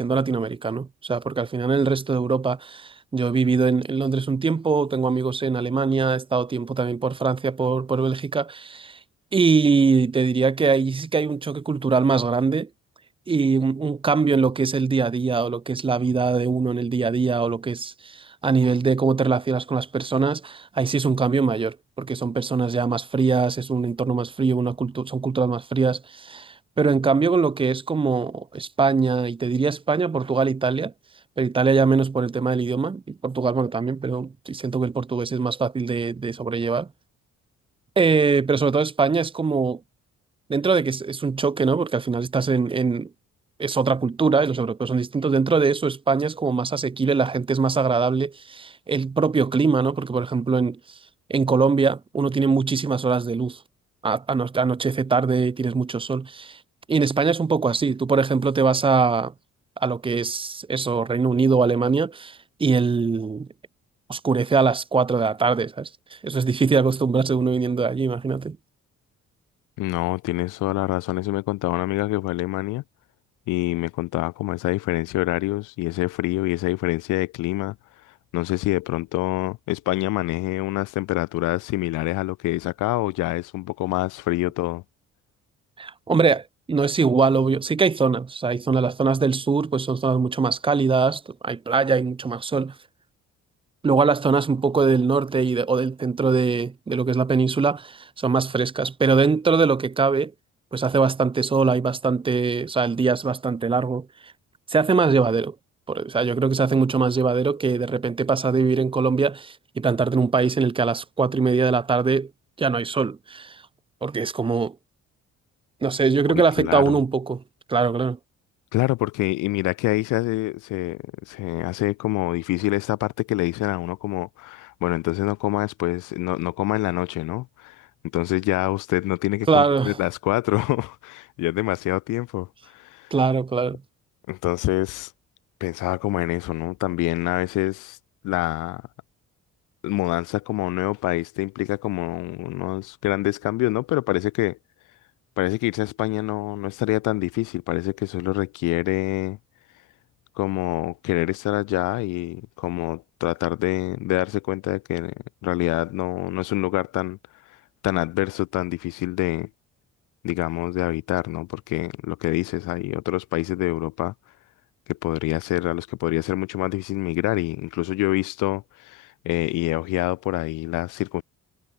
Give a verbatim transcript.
latinoamericano. O sea, porque al final en el resto de Europa, yo he vivido en, en Londres un tiempo, tengo amigos en Alemania, he estado tiempo también por Francia, por, por Bélgica, y te diría que ahí sí que hay un choque cultural más grande y un, un cambio en lo que es el día a día o lo que es la vida de uno en el día a día o lo que es a nivel de cómo te relacionas con las personas, ahí sí es un cambio mayor, porque son personas ya más frías, es un entorno más frío, una cultu- son culturas más frías. Pero en cambio con lo que es como España, y te diría España, Portugal, Italia, pero Italia ya menos por el tema del idioma, y Portugal, bueno, también, pero sí siento que el portugués es más fácil de, de sobrellevar. Eh, pero sobre todo España es como, dentro de que es, es un choque, ¿no? Porque al final estás en, en, es otra cultura y los europeos son distintos. Dentro de eso, España es como más asequible, la gente es más agradable, el propio clima, ¿no? Porque, por ejemplo, en, en Colombia uno tiene muchísimas horas de luz. A- ano- anochece tarde, tienes mucho sol. Y en España es un poco así. Tú, por ejemplo, te vas a, a lo que es eso, Reino Unido o Alemania, y el oscurece a las cuatro de la tarde, ¿sabes? Eso es difícil acostumbrarse uno viniendo de allí, imagínate. No, tienes toda la razón. Eso me contaba una amiga que fue a Alemania y me contaba como esa diferencia de horarios y ese frío y esa diferencia de clima. No sé si de pronto España maneje unas temperaturas similares a lo que es acá o ya es un poco más frío todo. Hombre, no es igual, obvio. Sí que hay zonas. O sea, hay zonas, las zonas del sur, pues son zonas mucho más cálidas, hay playa, hay mucho más sol. Luego a las zonas un poco del norte y de- o del centro de, de lo que es la península son más frescas, pero dentro de lo que cabe, pues hace bastante sol, hay bastante, o sea, el día es bastante largo. Se hace más llevadero. Por- o sea, yo creo que se hace mucho más llevadero que de repente pasar de vivir en Colombia y plantarte en un país en el que a las cuatro y media de la tarde ya no hay sol, porque es como, no sé, yo creo que Uy, le afecta a uno claro. un poco. Claro, claro. Claro, porque y mira que ahí se hace, se, se hace como difícil esta parte que le dicen a uno como, bueno, entonces no coma después, no, no coma en la noche, ¿no? Entonces ya usted no tiene que comer Claro, desde las cuatro, ya es demasiado tiempo. claro, claro. Entonces pensaba como en eso, ¿no? También a veces la mudanza como a un nuevo país te implica como unos grandes cambios, ¿no? Pero parece que, parece que irse a España no, no estaría tan difícil, parece que solo requiere como querer estar allá y como tratar de, de darse cuenta de que en realidad no, no es un lugar tan, tan adverso, tan difícil de, digamos, de habitar, ¿no? Porque lo que dices, hay otros países de Europa que podría ser, a los que podría ser mucho más difícil migrar y incluso yo he visto eh, y he ojeado por ahí las circunstancias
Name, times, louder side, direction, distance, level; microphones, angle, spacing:
voice 1, 0.0-9.0 9.3-12.7 13.3-30.9 31.4-36.9 38.0-39.8 40.5-43.1 43.6-50.8 51.3-53.6 54.0-56.6 56.9-59.3 59.8-63.5 64.1-68.6 85.8-92.7 93.8-100.3 100.7-104.1 104.7-105.5 105.9-112.3 112.6-113.6 114.0-114.8 115.8-117.4 117.7-118.2 129.5-130.0 133.1-133.8, right 5 dB, 20° right, 0.4 m, -22 dB
voice 2, 69.8-72.8 73.5-77.8 78.3-84.8 116.3-117.0 118.7-127.9 128.1-133.1 134.3-135.1 135.6-138.0 138.2-138.8 139.8-144.6 145.4-149.4 150.4-157.2 157.8-159.5 160.2-164.1 164.9-171.2, left 19 dB, 85° left, 0.7 m, -26 dB
cardioid pair, 90°, 30 cm